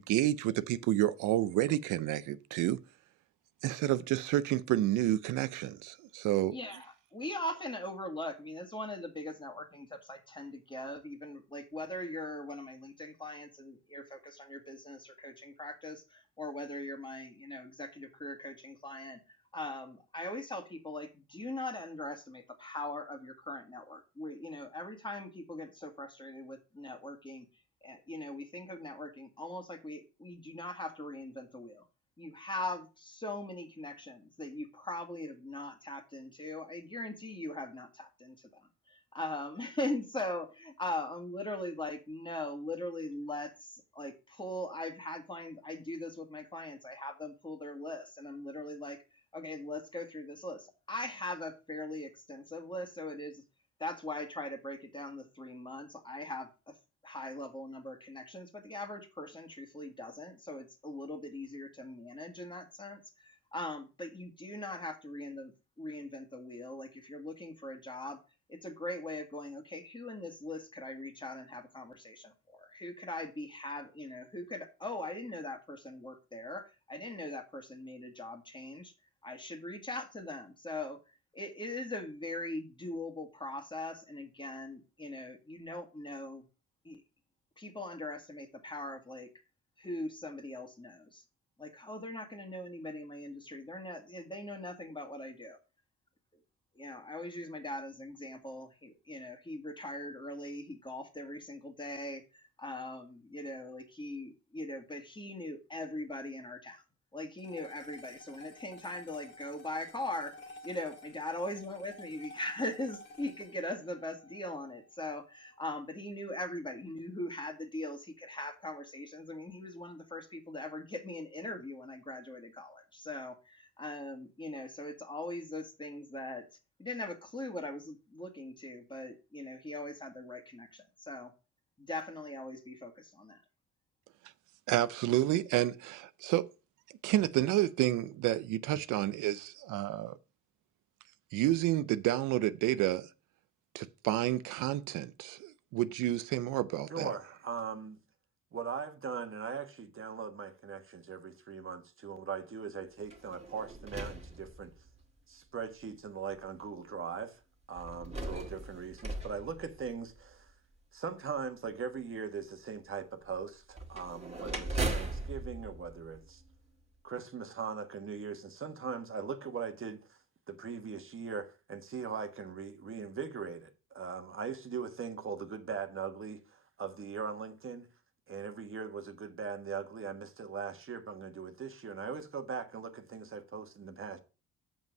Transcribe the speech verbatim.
engage with the people you're already connected to instead of just searching for new connections. So yeah, we often overlook. I mean, that's one of the biggest networking tips I tend to give, even like whether you're one of my LinkedIn clients and you're focused on your business or coaching practice, or whether you're my, you know, executive career coaching client. Um, I always tell people, like, do not underestimate the power of your current network. We, you know, every time people get so frustrated with networking, you know, we think of networking almost like we, we do not have to reinvent the wheel. You have so many connections that you probably have not tapped into. I guarantee you have not tapped into them. Um, and so uh, I'm literally like, no, literally let's like pull. I've had clients, I do this with my clients. I have them pull their list and I'm literally like, okay, let's go through this list. I have a fairly extensive list. So it is, that's why I try to break it down the three months. I have a high level number of connections, but the average person truthfully doesn't. So it's a little bit easier to manage in that sense. Um, but you do not have to reinvent, reinvent the wheel. Like if you're looking for a job, it's a great way of going, okay, who in this list could I reach out and have a conversation for? Who could I be have, you know, who could, oh, I didn't know that person worked there. I didn't know that person made a job change. I should reach out to them. So it, it is a very doable process. And again, you know, you don't know, people underestimate the power of like who somebody else knows. Like, oh, they're not going to know anybody in my industry. They're not, they know nothing about what I do. You know, I always use my dad as an example. He, you know, he retired early. He golfed every single day. Um, you know, like he, you know, but he knew everybody in our town. Like he knew everybody. So when it came time to like go buy a car, you know, my dad always went with me because he could get us the best deal on it. So, um, but he knew everybody. He knew who had the deals. He could have conversations. I mean, he was one of the first people to ever get me an interview when I graduated college. So, um, you know, so it's always those things that he didn't have a clue what I was looking to, but, you know, he always had the right connection. So definitely always be focused on that. Absolutely. And so, Kenneth, another thing that you touched on is uh, using the downloaded data to find content. Would you say more about sure. that? Sure. Um, what I've done, and I actually download my connections every three months too, and what I do is I take them, I parse them out into different spreadsheets and the like on Google Drive um, for all different reasons. But I look at things, sometimes like every year there's the same type of post, um, whether it's Thanksgiving or whether it's Christmas, Hanukkah, New Year's, and sometimes I look at what I did the previous year and see how I can re- reinvigorate it. Um, I used to do a thing called the good, bad, and ugly of the year on LinkedIn, and every year it was a good, bad, and the ugly. I missed it last year, but I'm going to do it this year. And I always go back and look at things I've posted in the past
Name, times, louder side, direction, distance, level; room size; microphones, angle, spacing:
voice 1, 0.0-2.8 3.6-6.5 134.7-136.5 137.0-140.1 141.3-143.1 143.7-147.1, right 14 dB, 90° right, 0.5 m, -30 dB
voice 2, 6.5-27.5 27.8-31.8 32.2-53.4 53.8-56.8 57.0-65.5 65.8-68.2 68.5-78.9 79.2-86.4 86.8-87.0 87.6-89.3 89.8-91.2 91.6-95.6 96.8-102.2 102.6-106.8 107.1-126.5 126.8-131.3 131.8-133.4, left 1 dB, 15° left, 1.9 m, -41 dB
sound 1, 107.4-115.9, left 2 dB, 35° left, 1.7 m, -53 dB
voice 3, 146.9-148.0 148.5-154.7 155.3-157.4 157.7-160.5 160.9-166.4 167.0-170.2 170.5-177.9 178.3-184.2, right 6 dB, 45° right, 1.4 m, -40 dB
sound 2, 153.0-155.1 155.8-155.9 157.8-160.3 163.7-166.8, right 2 dB, 20° right, 2.1 m, -39 dB
7.3 x 5.5 x 6.4 m
cardioid pair, 90°, 30 cm